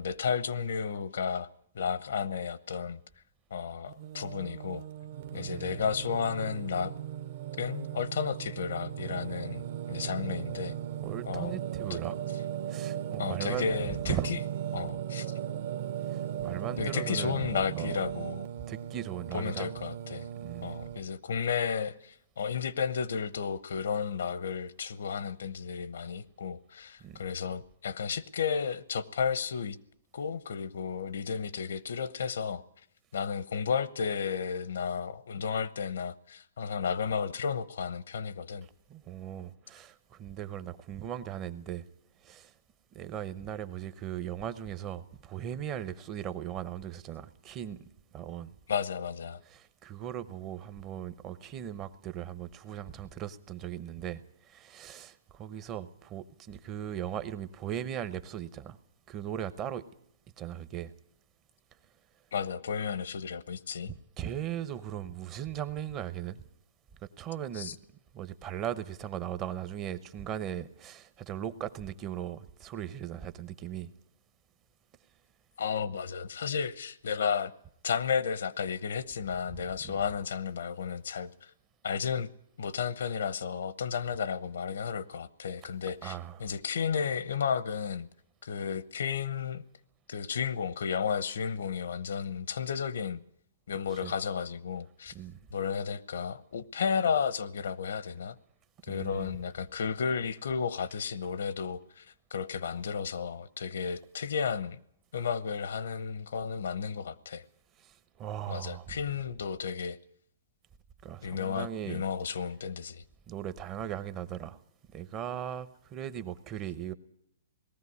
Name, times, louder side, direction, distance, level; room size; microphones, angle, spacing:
voice 1, 0.0-1.5 1.7-3.0 3.5-4.8 5.3-6.9 7.6-10.7 11.2-11.5 11.9-12.0 13.2-14.4 14.7-15.3 16.8-18.5 19.3-20.3 20.6-29.8 30.1-32.6 33.1-38.7 48.7-49.4 62.3-63.9 67.6-67.7 75.6-77.5 77.8-81.5 81.8-82.3 82.6-88.1 88.4-89.6 90.1-93.2 93.7-95.1 95.5-98.4 98.9-102.1 102.3-104.8 105.1-107.4 108.5-110.0 111.2-113.0, left 6 dB, 75° left, 0.9 m, -33 dB
Singing, 3.9-21.0, right 10 dB, 50° right, 0.9 m, -37 dB
voice 2, 5.3-5.8 11.0-12.2 12.7-14.3 16.1-17.4 17.7-17.9 18.7-19.7 20.4-20.9 27.0-27.2 38.9-41.9 42.2-42.5 42.9-47.8 48.1-48.5 49.4-58.8 59.1-59.8 60.4-60.9 63.9-66.4 67.2-67.8 68.1-73.9 79.6-80.0 86.0-86.5 93.9-94.1 95.1-95.4 98.9-99.3 107.8-109.0 111.0-112.0 113.3-114.6 114.9-116.9, right 10 dB, 20° right, 0.7 m, -38 dB
19.0 x 14.5 x 9.6 m
hypercardioid pair, 165°, 0 cm